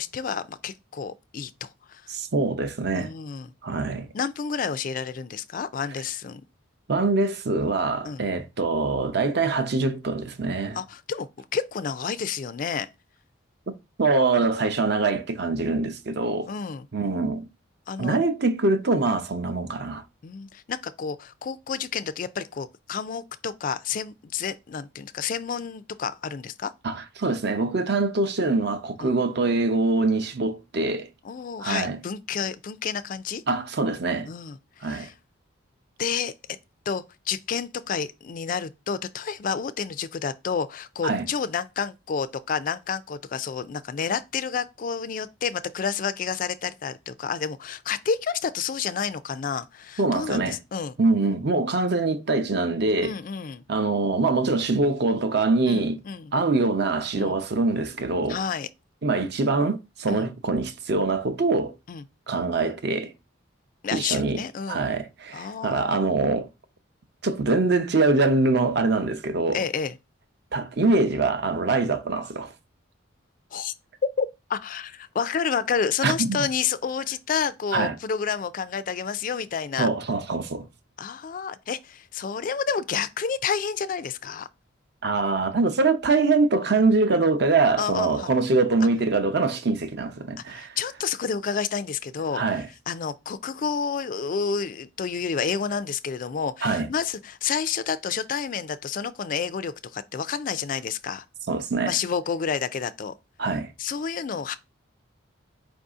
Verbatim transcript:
しては、まあ、結構いいと。そうですうね。ん。はい。何分ぐらい教えられるんですか？ワンレッスン。ワンレッスンは、うん。えっと、だいたいはちじゅっぷんですあ、ね。でも結構長いですよね。そう、最初は長いって感じるんですけど、うん。うん。慣あの、れてくると、まあ、そんなもんかな。うん、なんかこう、高校受験だとやっぱりこう、科目とか、専、ぜ、なんていうんですか、専門とかあるんですか？あ、そうですね。僕担当してるのはうん。国語と英語に絞って、おー、はい。はい。文系、文系な感じ？あ、そうですね。うん。はい。で、えっと、受験とかになると、例えば大手の塾だと、こう、はい。超難関校とか難関校とか、そう、なんか狙ってる学校によって、またクラス分けがされたりだとか、あ、でも、家庭教師だとそうじゃないのかな。そうなんどうなんです？ですよね。うん。うんうん。もう完全に一対一なんうんうで、ん。あの、まあもちろん志望校とかうんにうん。合うような指導うん。はするんですけど、はい。今一番そのうん。子に必要なことをうん。考えてあ、一一緒にね。緒に、うん。はい。だから、あああ、の、ちょっと全然違うジャンルのあれなんですけええ、ど、ええ。た、イメージはあの、ライザップなんですよ。あ、わかるわかる。その人に応じた、こう、プはい。ログラムを考えてあげますよ、みたいな。そうそうそうそう。ああ、え、それもでも逆に大変じゃないですか？ああ、多分それは大変と感じるかどうかが、その、こあの仕事あ、あ、あ、向いてるかどうかの試金石なんですよね。ちょっとそこでお伺いしたいんですけど、はい。あの、国語というよりは英語なんですけれども、はい。まず最初だと初対面だとその子の英語力とかってわかんないじゃないですか。そうですまあ、ね。志望校ぐらいだけだと。はい。そういうのを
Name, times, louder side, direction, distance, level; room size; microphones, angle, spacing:
voice 1, 0.0-2.1 2.9-3.5 4.1-6.4 8.1-8.2 10.7-12.9 16.5-16.9 17.9-18.2 20.2-26.7 29.0-29.1 31.2-33.4 34.3-35.1 36.0-36.3 36.9-50.9 53.0-53.6 55.7-56.3 57.2-57.4 58.3-58.7 60.1-60.3 61.9-62.0 63.8-64.9 65.3-66.0 69.5-70.0 73.5-73.7 74.2-79.9 81.0-84.5 87.8-88.3 90.5-101.3 101.9-103.1 103.8-104.6, left 6 dB, 40° left, 0.3 m, -30 dB
voice 2, 2.1-3.1 3.6-4.1 6.9-10.8 14.0-16.5 16.9-17.5 18.0-20.0 26.8-31.1 31.6-32.0 33.5-34.3 34.8-35.1 41.0-41.3 50.0-50.6 51.0-53.1 53.7-56.0 56.3-58.4 59.0-61.7 62.3-63.1 63.9-66.5 67.2-69.6 70.5-72.5 76.0-76.5 77.7-77.9 79.8-80.7 85.0-90.7 92.3-92.7 96.6-96.9 101.5-102.0 103.4-103.7, right 3 dB, 55° right, 0.6 m, -24 dB
4.8 x 2.6 x 3.5 m
head